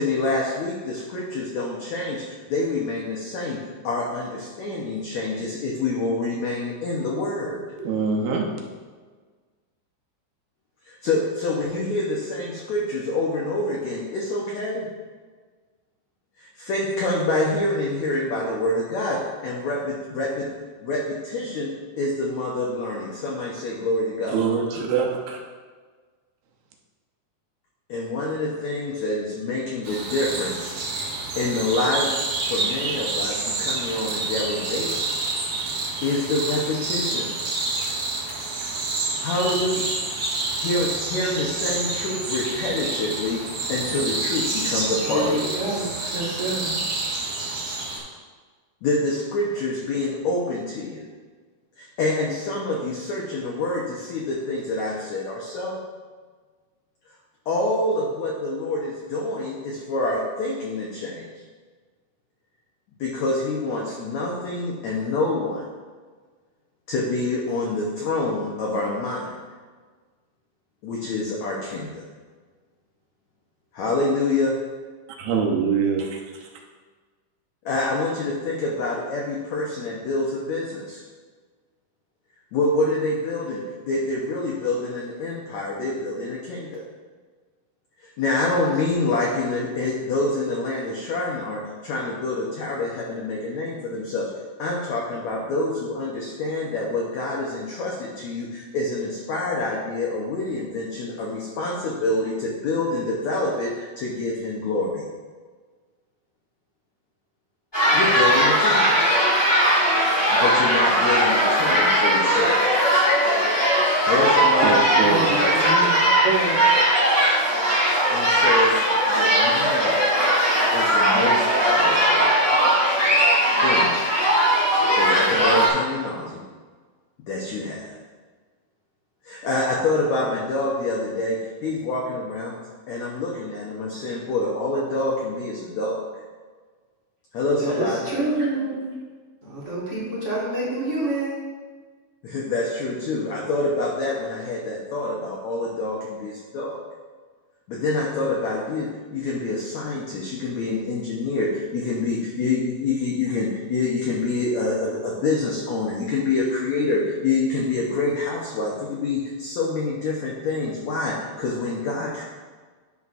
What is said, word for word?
last week, the scriptures don't change. They remain the same. Our understanding changes if we will remain in the Word. Mm-hmm. So, so when you hear the same scriptures over and over again, it's okay. Faith comes by hearing and hearing by the Word of God. And rep- rep- repetition is the mother of learning. Somebody say glory to God. Glory to God. And one of the things that is making the difference in the life for many of us who coming on a daily basis is the repetition. Hallelujah. Hear, hear the same truth repetitively until the truth becomes a part of you. The, the scriptures being open to you. And, and some of you searching the Word to see the things that I've said are so. All of what the Lord is doing is for our thinking to change. Because he wants nothing and no one to be on the throne of our mind, which is our kingdom. Hallelujah. Hallelujah. I want you to think about every person that builds a business. What, what are they building? They, they're really building an empire. They're building a kingdom. Now, I don't mean like in the, in those in the land of Shinar trying to build a tower to heaven to make a name for themselves. I'm talking about those who understand that what God has entrusted to you is an inspired idea, a witty invention, a responsibility to build and develop it to give him glory. You're building a tower, but you're not building a tower for yourself. There's somebody. That you have. I, I thought about my dog the other day. He's walking around, and I'm looking at him. I'm saying, boy, all a dog can be is a dog. Hello, somebody. That's true. Although people try to make him human. That's true, too. I thought about that when I had that thought about all a dog can be is a dog. But then I thought about you. You can be a scientist. You can be an engineer. You can be you you, you can you, you can be a, a, a business owner. You can be a creator. You, you can be a great housewife. You can be so many different things. Why? Because when God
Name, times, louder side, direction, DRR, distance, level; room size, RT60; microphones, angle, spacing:
voice 1, 0.0-3.6 3.8-7.6 10.8-14.9 16.4-20.5 20.8-21.7 22.0-24.4 27.9-30.7 31.4-35.2 36.0-37.3 39.2-39.9 40.6-43.4 43.7-45.5 48.8-51.0 51.8-55.8 57.5-61.3 63.0-65.6 66.9-69.4 70.8-72.0 73.7-74.6 77.7-81.0 82.5-86.8 88.0-94.3 94.6-105.1 107.9-109.0 110.3-112.8 114.0-114.9 118.1-118.8 119.1-120.0 120.7-122.2 123.6-124.0 124.9-126.4 127.3-128.0 129.2-132.6 132.9-136.1 137.3-138.1 142.2-146.8 147.7-162.2, left 2 dB, 80° left, -3 dB, 1.6 m, -26 dB
voice 2, 7.8-8.5 24.3-25.4 75.2-76.5 114.6-115.3, right 5 dB, 80° right, 0 dB, 2.8 m, -24 dB
sound 1, 29.8-48.0, right 3 dB, 60° right, 3.1 m, -28 dB
voice 3, 45.0-46.7 115.0-116.6 137.6-138.8 139.4-141.3, right 2 dB, 40° right, -7 dB, 1.0 m, -27 dB
Children entering school, 107.7-125.7, equal, 10° left, 1.1 m, -19 dB
11.0 x 6.2 x 2.5 m, 1.4 s
omnidirectional pair, 4.4 m